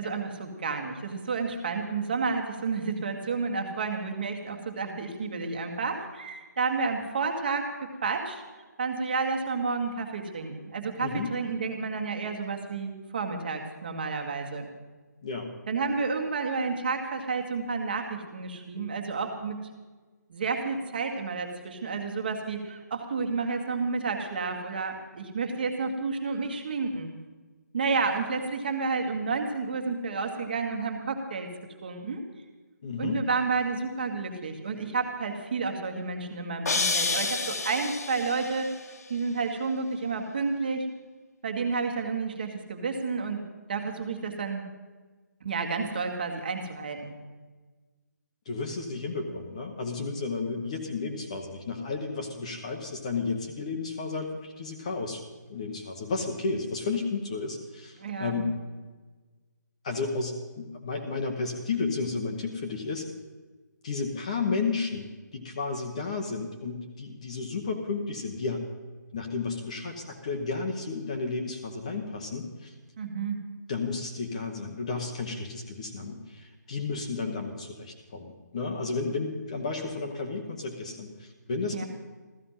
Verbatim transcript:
Also, einfach so gar nicht. Das ist so entspannt. Im Sommer hatte ich so 'ne Situation mit 'ner Freundin, wo ich mir echt auch so dachte: „Ich liebe dich einfach.“ Da haben wir am Vortag gequatscht, waren so: „Ja, lass mal morgen Kaffee trinken.“ Also, Kaffee Mhm. trinken denkt man dann ja eher so was wie vormittags normalerweise. Ja. Dann haben wir irgendwann über den Tag verteilt so 'n paar Nachrichten geschrieben, also, auch mit sehr viel Zeit immer dazwischen. Also, so was wie: „Ach du, ich mache jetzt noch 'n Mittagsschlaf“ oder „Ich möchte jetzt noch duschen und mich schminken.“ Na ja, und letztlich haben wir halt um neunzehn Uhr sind wir rausgegangen und haben Cocktails getrunken und wir Mhm. waren beide superglücklich. Und ich habe halt viel auch solche Menschen in meinem Umfeld, aber ich habe so ein, zwei Leute, die sind halt schon wirklich immer pünktlich, bei denen habe ich dann irgendwie 'n schlechtes Gewissen und da versuche ich das dann, ja, ganz doll quasi einzuhalten. Du wirst es nicht hinbekommen, ne? Also, zumindest in deiner jetzigen Lebensphase nicht. Nach all dem, was du beschreibst, ist deine jetzige Lebensphase halt wirklich diese Chaos-Lebensphase, was okay ist, was völlig gut so ist. Ähm Ja. also, aus m mei meiner Perspektive beziehungsweise mein Tipp für dich ist, diese paar Menschen, die quasi da sind und die die so super pünktlich sind, die ja nach dem, was du beschreibst, aktuell gar nicht so in deine Lebensphase reinpassen Mhm. da muss es dir egal sein. Du darfst kein schlechtes Gewissen haben. Die müssen dann damit zurechtkommen, ne? Also, wenn wenn am Beispiel von deinem Klavierkonzert gestern, wenn das Ja.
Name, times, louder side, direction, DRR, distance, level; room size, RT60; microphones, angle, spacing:
voice 1, 0.0-8.4 8.8-14.7 15.7-19.6 20.3-27.1 27.7-31.5 31.8-32.2 33.0-38.7 39.1-40.9 41.4-43.4 43.7-44.6 45.4-47.1 58.0-58.4 73.0-73.4 81.7-81.9, right 4 dB, 30° right, 4 dB, 1.8 m, -30 dB
voice 2, 15.2-15.5 32.8-33.2 48.5-58.5 59.8-63.1 63.8-68.6 69.1-72.7 73.7-81.8, left 4 dB, 20° left, 2 dB, 1.1 m, -32 dB
sound 1, 36.7-38.7, left 3 dB, 55° left, 1.6 m, -29 dB
15.0 x 14.0 x 5.7 m, 1.3 s
hypercardioid pair, 175°, 10 cm